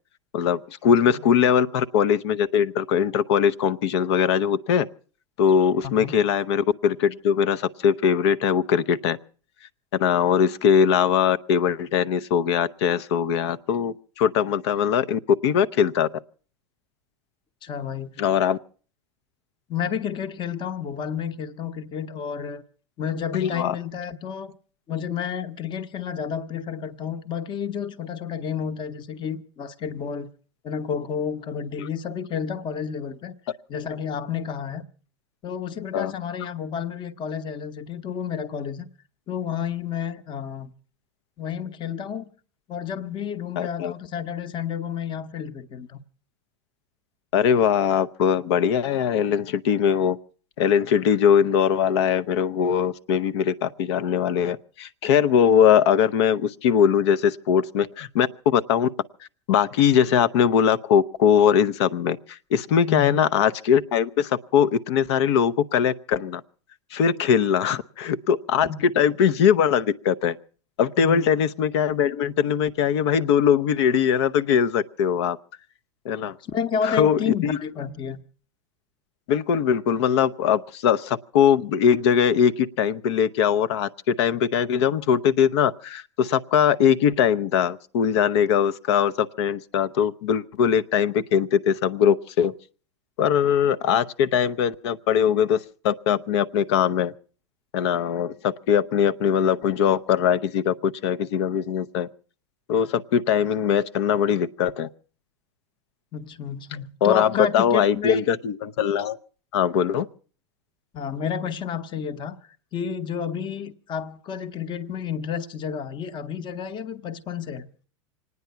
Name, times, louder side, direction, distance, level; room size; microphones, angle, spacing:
voice 1, 0.3-4.9 5.4-9.2 10.0-16.1 18.2-18.6 23.3-23.7 31.8-31.9 35.9-36.1 43.6-43.9 47.3-50.2 50.6-58.9 59.5-66.4 66.9-70.4 70.8-75.4 76.0-76.4 76.8-77.6 79.3-92.5 93.2-97.1 97.7-102.1 102.7-104.9 107.0-109.2 109.5-110.1, left 8 dB, 65° left, 0.7 m, -21 dB
voice 2, 5.8-6.1 17.6-18.2 19.7-22.6 23.0-24.5 24.9-30.3 30.6-33.3 33.7-34.8 35.4-38.9 39.3-40.7 41.4-42.3 42.7-46.0 62.9-63.2 68.7-68.8 71.0-71.2 76.4-78.2 106.1-108.2 110.9-112.4 112.7-117.7, left 7 dB, 30° left, 1.0 m, -30 dB
25.5 x 9.6 x 5.7 m
hypercardioid pair, 110°, 15 cm